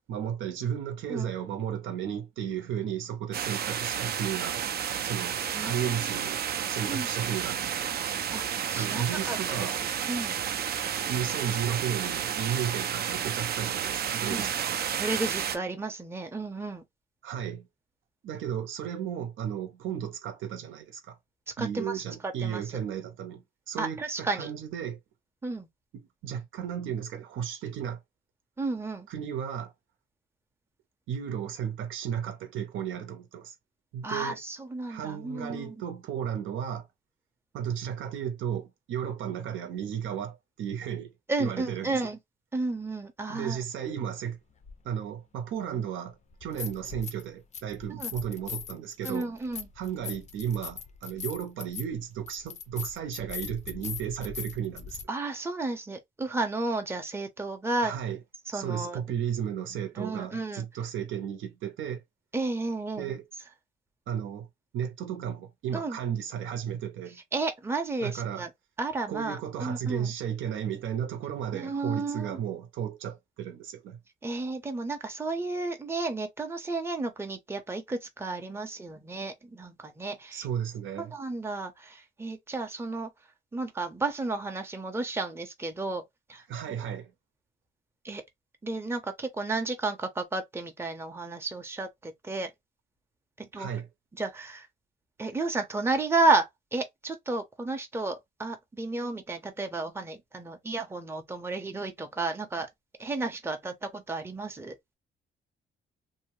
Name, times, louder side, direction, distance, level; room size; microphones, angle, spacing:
voice 1, 0.1-4.6 5.0-6.4 6.7-7.9 8.8-9.8 11.1-14.9 17.2-17.7 18.2-21.2 21.6-25.0 25.9-28.0 29.1-29.7 31.1-33.5 33.9-34.4 34.9-36.9 37.5-41.1 41.4-42.0 43.3-44.4 44.8-49.3 49.8-55.0 57.8-58.2 58.5-62.0 63.0-63.3 64.1-64.5 64.7-67.2 68.0-68.4 69.1-74.0 80.3-81.1 86.5-87.1 93.6-93.9, right 9 dB, 80° right, 0.8 m, -34 dB
sound 1, 3.3-15.6, right 8 dB, 50° right, 0.5 m, -31 dB
voice 2, 5.5-6.2 6.9-7.1 8.3-9.6 10.1-10.4 14.3-14.5 14.9-16.8 21.6-22.6 23.8-24.5 25.4-25.7 28.6-29.1 34.0-35.7 41.3-42.2 42.5-43.6 47.9-48.1 49.0-49.7 55.1-57.9 58.5-59.0 60.0-60.7 62.3-63.1 65.7-66.0 67.3-68.5 68.8-70.1 71.5-72.4 74.2-80.5 81.1-83.1 83.5-86.0 86.3-86.4 88.0-88.2 88.6-92.5 93.5-93.7 94.1-94.7 95.2-96.5 96.7-98.1 98.4-102.7 103.0-104.7, right 3 dB, 10° right, 0.6 m, -32 dB
sound 2, 44.6-44.8 46.3-47.3 47.5-55.0, left 7 dB, 35° left, 0.5 m, -40 dB
2.7 x 2.0 x 3.0 m
cardioid pair, 90°, 20 cm